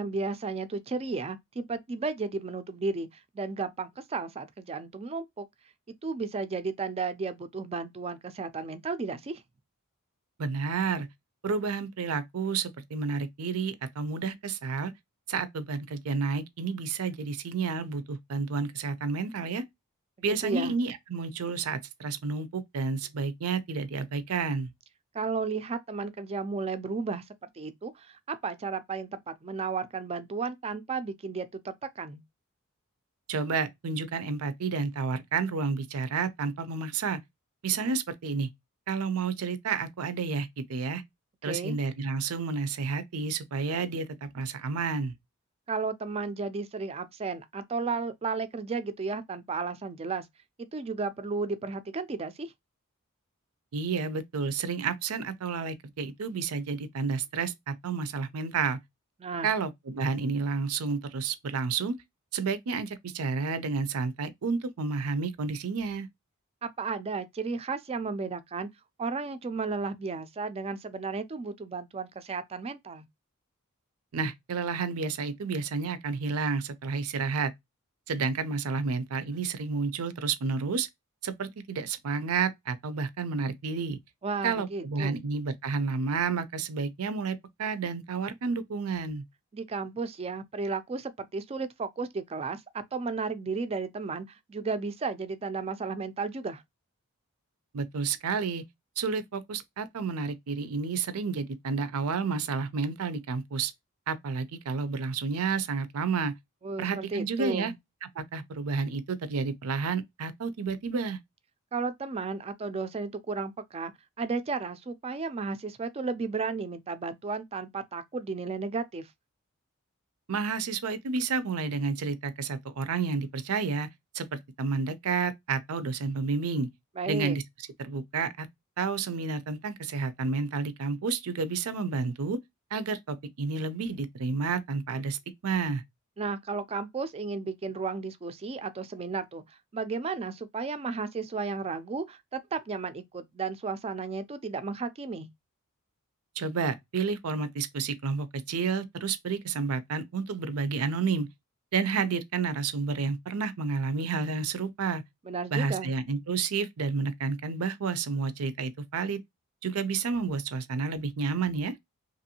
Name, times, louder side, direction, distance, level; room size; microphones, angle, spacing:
voice 1, 0.0-3.1 3.3-5.5 6.0-9.4 20.4-20.7 25.1-27.2 27.6-32.2 41.5-41.8 45.7-50.2 50.6-52.5 59.2-59.5 66.6-68.7 69.0-73.1 84.2-85.2 89.5-96.6 106.6-107.8 111.7-113.9 114.2-119.1 127.0-127.4 136.2-145.3 155.3-155.9, right 4 dB, 25° right, 0.3 m, -33 dB
voice 2, 10.4-11.1 11.4-14.9 15.3-19.6 20.2-24.7 33.3-37.2 37.6-38.5 38.9-41.0 41.4-45.1 53.7-58.8 59.4-61.9 62.3-66.1 74.1-77.5 78.1-80.9 81.2-84.0 84.4-89.2 97.7-98.6 99.0-103.7 104.1-106.3 106.8-107.7 108.2-111.2 120.3-123.9 124.1-126.7 127.1-127.4 127.8-128.5 128.8-132.4 132.7-135.8 146.4-151.3 151.7-155.0 155.5-159.2 159.6-161.7, right 5 dB, 80° right, 0.5 m, -30 dB
3.0 x 2.6 x 2.7 m
head